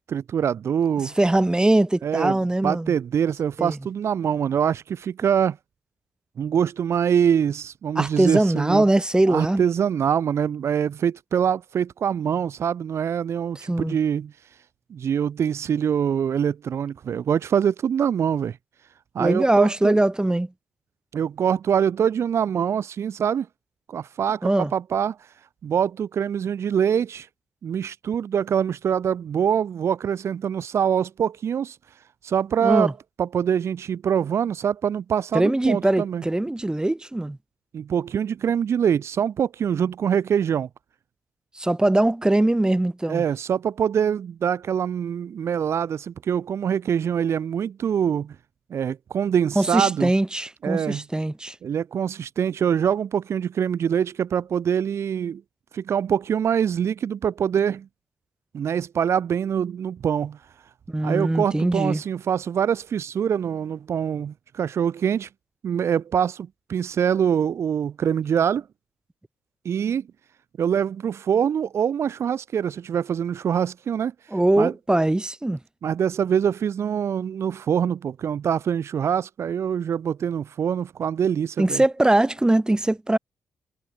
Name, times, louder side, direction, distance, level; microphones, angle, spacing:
voice 1, 0.1-1.1 2.0-2.4 2.6-5.6 6.4-8.8 9.3-14.3 14.9-18.6 19.1-20.0 21.1-23.5 23.9-25.2 25.6-27.3 27.6-31.8 32.2-32.9 33.2-36.2 37.7-40.7 43.1-48.3 48.7-50.1 50.6-51.0 51.6-55.4 55.7-57.9 58.5-60.4 61.0-65.3 65.6-68.6 69.6-70.0 70.6-74.1 74.6-74.7 75.8-81.8, right 8 dB, 65° right, 1.6 m, -24 dB
voice 2, 1.2-2.9 3.6-3.8 8.0-9.6 13.7-14.0 19.2-20.5 24.4-24.7 32.6-32.9 35.3-37.4 41.5-43.2 49.5-51.5 60.9-62.0 74.3-75.6 81.6-83.2, right 1 dB, 15° right, 2.7 m, -21 dB
supercardioid pair, 50°, 5 cm